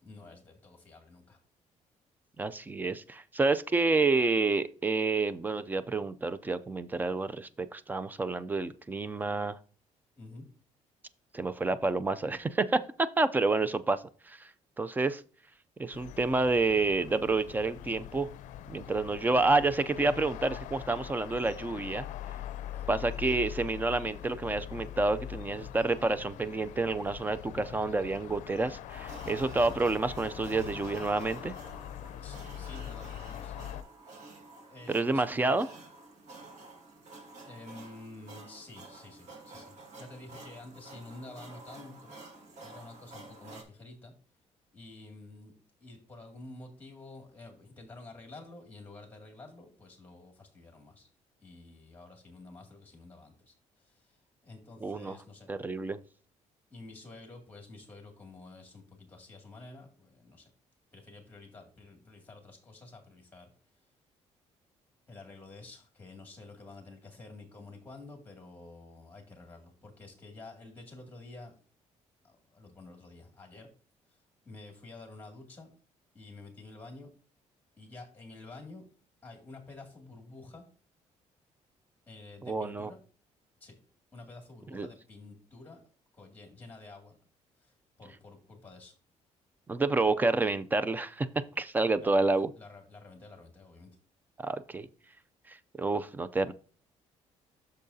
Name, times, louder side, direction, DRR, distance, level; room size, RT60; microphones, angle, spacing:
voice 1, 0.0-1.4 10.2-10.5 22.7-22.9 32.2-33.6 34.7-35.6 37.4-42.1 42.6-44.1 44.7-45.5 45.8-51.1 51.4-55.5 56.7-60.5 60.9-63.5 65.1-71.5 72.2-73.7 74.1-75.7 76.1-77.1 77.8-78.9 79.2-80.6 82.1-83.0 83.6-83.8 84.1-85.8 86.1-87.2 87.6-88.9 92.0-94.0, left 2 dB, 15° left, 2 dB, 2.2 m, -50 dB
voice 2, 2.4-9.6 11.3-14.5 14.8-15.2 15.8-18.3 18.7-22.1 22.9-31.5 34.9-35.7 54.8-55.2 55.5-56.0 82.4-82.9 84.7-84.9 89.7-91.3 91.6-92.5 94.4-94.9 95.5-96.5, right 3 dB, 15° right, 15 dB, 0.4 m, -29 dB
sound 1, 15.9-33.8, left 11 dB, 80° left, 0.5 m, -43 dB
sound 2, 28.9-43.6, right 2 dB, 65° right, 1.8 m, -50 dB
8.4 x 6.5 x 2.7 m, 0.40 s
cardioid pair, 135°, 13 cm